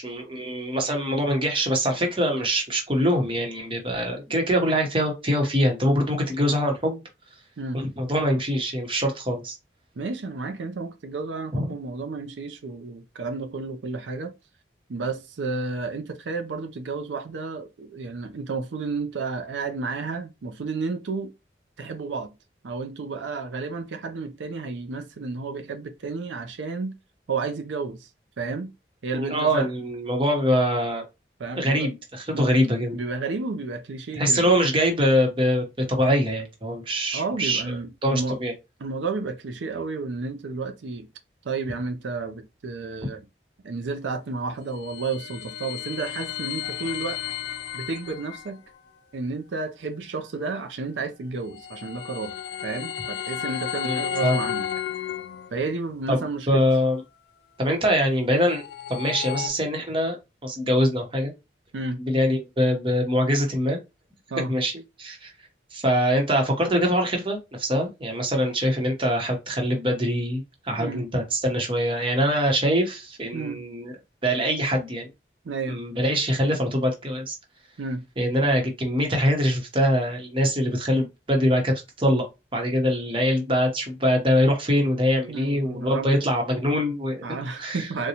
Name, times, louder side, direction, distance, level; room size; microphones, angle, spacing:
voice 1, 0.0-7.0 7.7-9.6 29.1-31.1 31.5-33.0 34.1-37.8 38.0-38.5 53.8-54.4 56.1-57.0 57.6-58.6 58.9-60.2 60.4-61.3 62.0-63.8 64.5-64.7 65.0-65.3 65.7-73.9 74.2-75.1 75.7-77.4 78.2-82.3 82.5-87.2 87.6-87.8, equal, 30° right, 0.9 m, -23 dB
voice 2, 10.0-14.3 14.9-21.3 21.8-22.3 22.6-26.9 27.3-28.1 28.4-28.7 29.0-29.7 31.4-31.9 32.3-32.5 32.9-34.5 37.1-38.4 38.8-41.1 41.4-43.2 43.6-47.2 47.7-48.6 49.1-52.4 52.6-54.7 55.5-56.6 61.7-62.0 64.3-64.5 70.8-71.1 73.3-73.6 75.4-75.8 77.8-78.0 85.3-86.3 87.2-88.1, right 4 dB, 90° right, 0.5 m, -31 dB
sound 1, 44.5-48.5 51.3-55.8 58.3-59.5, left 10 dB, 65° left, 0.3 m, -33 dB
3.9 x 2.2 x 2.8 m
head